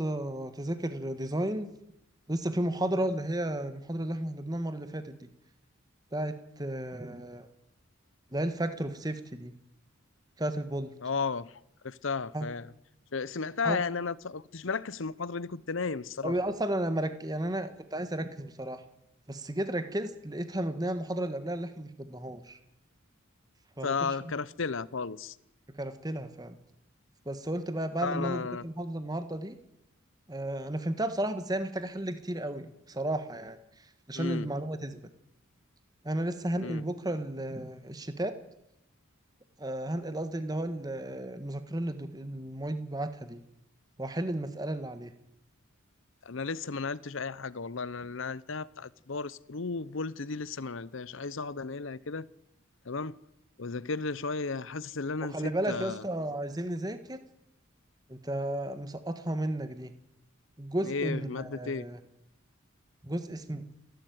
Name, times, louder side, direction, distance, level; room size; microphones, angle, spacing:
voice 1, 0.0-1.7 2.3-5.3 6.1-7.5 8.3-9.5 10.4-10.9 12.3-12.5 13.6-13.8 16.2-18.8 19.3-22.6 23.8-24.3 25.8-26.6 27.2-29.6 30.3-33.6 34.1-35.1 36.0-38.3 39.6-43.4 44.0-45.1 55.3-57.2 58.1-59.9 60.6-62.0 63.0-63.8, right 1 dB, 20° right, 1.5 m, -33 dB
voice 2, 11.0-11.5 11.8-12.7 13.1-16.4 23.8-25.4 28.0-28.6 34.1-34.5 36.6-36.8 46.2-52.3 52.9-53.2 53.6-56.0 60.8-61.9, left 4 dB, 65° left, 0.7 m, -34 dB
29.0 x 12.0 x 9.4 m
head